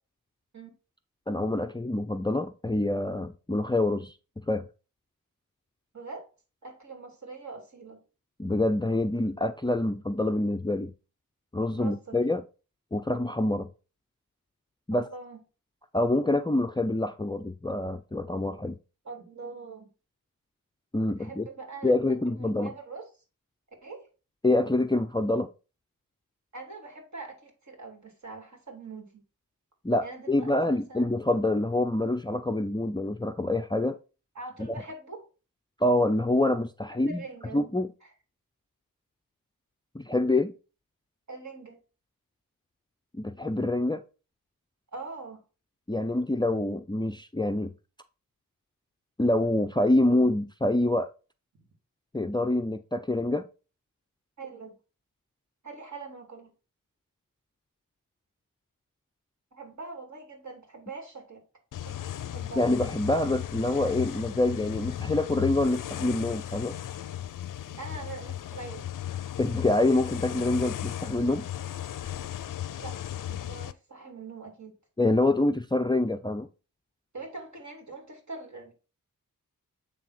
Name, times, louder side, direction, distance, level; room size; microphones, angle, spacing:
voice 1, 1.3-4.1 4.5-4.7 8.4-10.9 11.5-12.4 12.9-13.7 14.9-15.1 15.9-18.8 20.9-21.5 21.8-22.7 24.4-25.5 29.8-34.0 35.8-37.2 37.5-37.9 39.9-40.5 43.1-44.0 45.9-47.7 49.2-51.1 52.1-53.5 62.6-66.8 69.4-71.4 75.0-76.5, left 2 dB, 15° left, 0.5 m, -26 dB
voice 2, 5.9-6.3 6.6-8.0 11.8-12.2 14.9-15.4 19.0-19.9 21.2-22.0 22.2-23.1 23.8-24.1 26.5-29.2 30.0-31.1 34.3-35.3 36.9-37.6 41.3-41.8 44.9-45.4 54.4-54.8 55.6-56.5 59.5-61.4 61.8-62.7 67.7-68.8 72.8-73.0 73.3-74.7 77.1-78.7, right 3 dB, 55° right, 3.0 m, -43 dB
wind.loop, 61.7-73.7, left 11 dB, 65° left, 0.5 m, -36 dB
8.8 x 3.5 x 4.2 m
cardioid pair, 65°, 34 cm